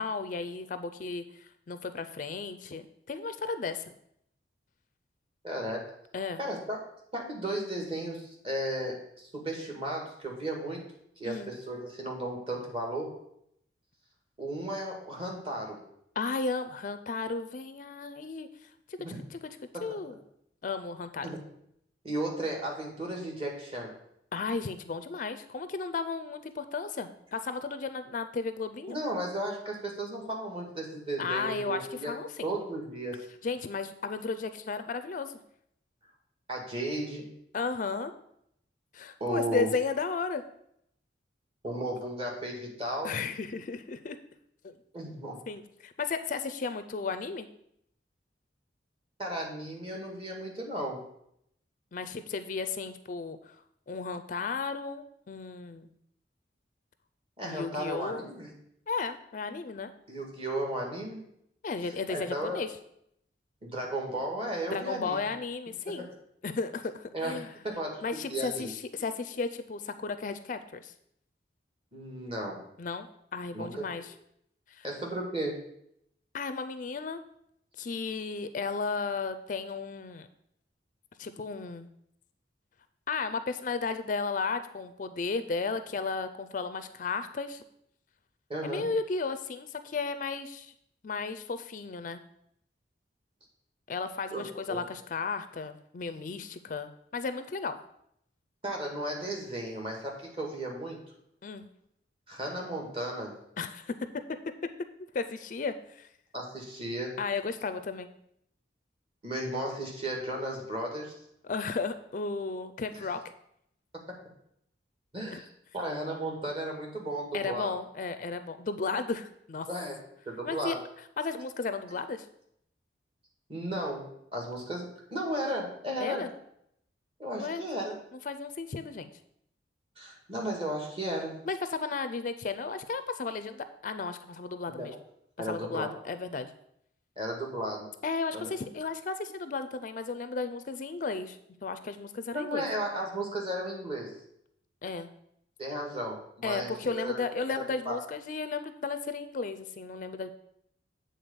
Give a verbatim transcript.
e aí acabou que não foi pra frente. Teve uma história dessa. Caraca. É. Cara, sabe sabe dois desenhos é, subestimados que eu via muito, que as Hum. pessoas assim não dão tanto valor? Um é o Hantaro. Ai, amo. Hantaro, vem aí. Tchicu, tchicu, tchicu, tchicu, tchicu. Amo Hantaro. E outro é Aventuras de Jack Chan. Ai, gente, bom demais. Como que não davam muita importância? Passava todo dia na, na T V Globinho? Não, mas eu acho que as pessoas não falam muito desses Ah, desenhos. eu acho Eu que falam via sim. todos os dias. Gente, mas a Aventura de Jack Chan era maravilhoso. A Jade, Aham. Pô, esse desenho é o, da hora. o Movunga Digital. Sim. Mas você você assistia muito anime? Cara, anime eu não via muito, não. Mas, tipo, você via, assim, tipo, um Hantaro, um É, Hantaro é um Yu-Gi-Oh! anime? É, é anime, né? Yu-Gi-Oh! É um anime? É, é É, desenho japonês. então, Dragon Ball é, eu vi Dragon Ball é anime. anime, sim. É, eu acho que Mas, tipo, vi você assistia, anime. você assistia tipo, Sakura Card Captors? Não, Não? Ai, bom nunca. demais. É sobre o quê? Ah, é uma menina que ela tem um, tipo, um... Ah, é uma personalidade dela lá, tipo, um poder dela, que ela controla umas cartas. É meio Aham. Yu-Gi-Oh! Assim, só que é mais, mais fofinho, né? Ela faz umas coisas lá com as cartas, meio mística, mas é muito legal. Cara, não é desenho, mas sabe o que que eu via muito? Hum. Hannah Montana Você assistia? assistia. Ah, eu gostava também. Meu irmão assistia Jonas Brothers. O Camp Rock Cara, Hannah Montana era muito bom era bom, dublado. é, era bom. Dublado? Nossa. É, foi Mas, e- dublado. mas as músicas eram dubladas? Não, as músicas. Não era, era. Era? Eu acho que Ué, era. não fazia um sentido, gente. Não, mas eu acho que era. Mas passava na Disney Channel, acho que ela passava legenda. Ah, não, acho que passava dublado mesmo. Não, era Passava dublado, é dublado. verdade. Era dublado. É, eu acho que eu assisti, eu acho que eu assisti dublado também, mas eu lembro das músicas em inglês. Então eu acho que as músicas eram em Não, é, inglês. as músicas eram em inglês. É. Tem razão. É, porque Mas eu lembro da, era, eu lembro era das dublado. músicas e eu lembro delas serem em inglês, assim, não lembro da.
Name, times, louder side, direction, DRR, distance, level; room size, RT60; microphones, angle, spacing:
voice 1, 0.0-3.8 6.1-6.4 11.2-11.5 16.2-19.0 19.3-19.4 19.8-20.2 20.6-21.3 24.3-29.0 31.2-32.5 33.4-35.3 37.5-38.1 38.9-40.4 43.0-44.2 44.6-44.8 45.5-47.5 51.9-55.9 57.4-58.3 58.9-59.9 61.6-62.7 64.7-66.1 66.4-67.5 68.0-70.9 72.8-74.1 74.7-74.8 76.3-77.2 77.8-80.3 81.2-81.9 83.1-87.6 88.6-90.7 91.0-92.2 93.9-97.8 101.4-101.7 103.6-104.0 105.1-106.1 107.2-108.1 111.4-113.2 115.3-115.4 117.3-119.7 120.4-120.8 121.2-122.3 126.0-126.3 127.3-127.7 128.3-129.1 131.5-134.9 135.4-136.5 138.0-142.7 144.8-145.1 146.4-150.3, left 4 dB, 45° left, 10 dB, 0.4 m, -34 dB
voice 2, 5.4-5.9 6.4-6.8 7.1-10.8 11.2-13.1 14.4-15.8 19.0-19.2 19.7-20.0 21.2-21.4 22.0-23.9 28.9-32.1 32.4-33.2 36.5-37.3 39.2-39.7 41.6-43.1 44.9-45.4 49.2-51.0 57.4-58.5 60.1-61.2 62.1-62.6 63.6-65.2 65.9-66.1 67.1-68.0 68.3-68.7 71.9-72.6 73.5-73.8 74.8-75.6 88.5-88.9 94.3-94.8 98.6-101.0 102.3-103.3 106.3-107.2 109.2-111.1 112.9-113.1 115.1-115.5 115.7-117.7 119.7-120.0 120.3-120.8 123.5-126.3 127.2-128.0 130.0-131.4 134.8-134.9 135.4-135.9 137.2-137.9 138.3-138.5 142.3-144.1 145.6-147.2 147.9-148.0, right 1 dB, 30° right, 0 dB, 1.8 m, -34 dB
8.0 x 3.8 x 6.7 m, 0.73 s
head